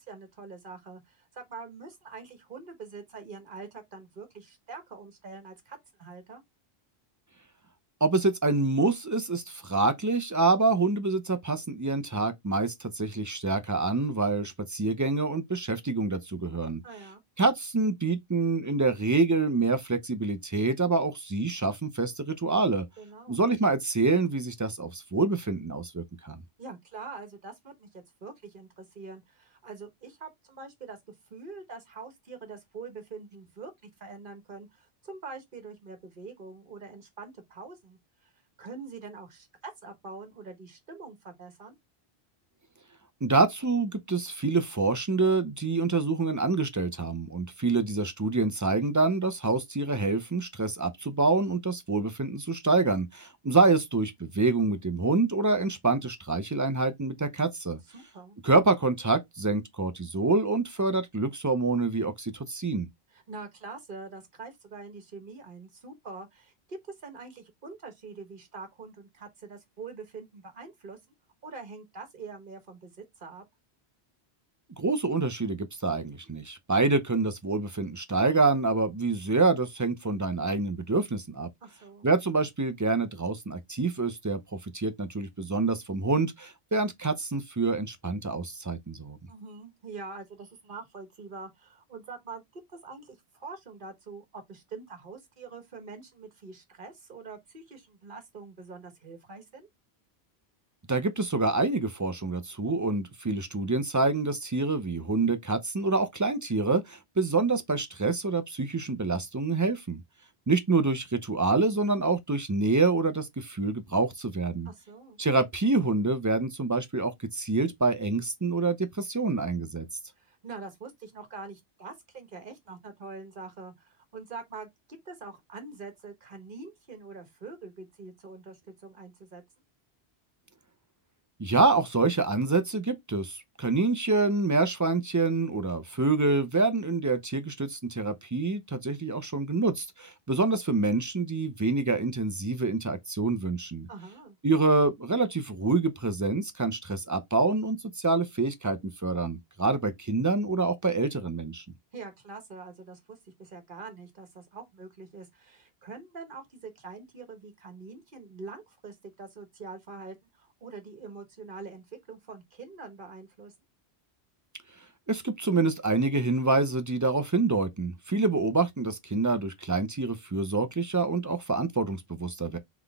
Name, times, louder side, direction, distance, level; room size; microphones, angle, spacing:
voice 1, 0.0-6.4 16.8-17.2 23.0-23.4 26.6-31.0 31.3-33.7 34.0-38.3 38.6-41.8 57.9-58.4 63.1-71.0 71.4-73.4 81.6-82.1 89.3-99.7 114.6-115.2 120.2-129.4 143.9-144.4 151.9-163.5, right 4 dB, 55° right, 1.4 m, -44 dB
voice 2, 8.0-16.8 17.4-22.8 23.3-26.4 43.2-57.8 58.4-62.9 74.8-81.5 82.0-89.2 100.9-110.0 110.5-114.7 115.2-119.9 131.4-143.9 144.4-151.6 165.1-172.6, right 3 dB, 30° right, 0.4 m, -26 dB
3.8 x 3.6 x 3.4 m
omnidirectional pair, 1.1 m